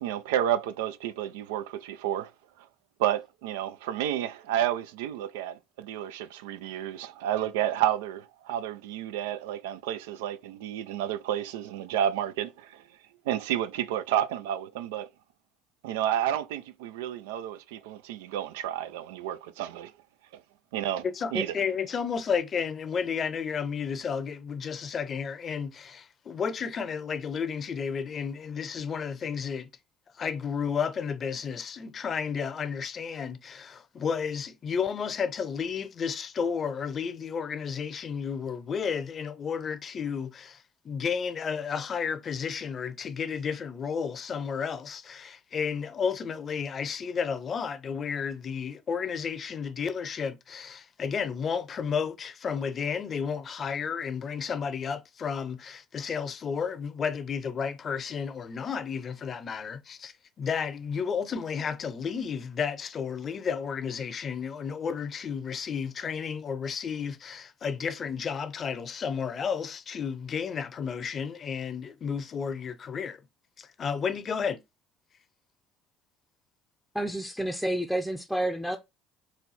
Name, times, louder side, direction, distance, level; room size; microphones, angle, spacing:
voice 1, 0.0-2.3 3.0-12.8 13.3-15.1 15.8-19.9 20.3-20.4 20.7-21.0 21.3-21.5, right 11 dB, 85° right, 0.3 m, -31 dB
voice 2, 21.0-29.7 30.2-73.2 73.6-74.6, left 6 dB, 45° left, 0.7 m, -32 dB
voice 3, 76.9-78.8, right 1 dB, ahead, 0.6 m, -29 dB
4.2 x 2.2 x 4.0 m
supercardioid pair, 75°, 0 cm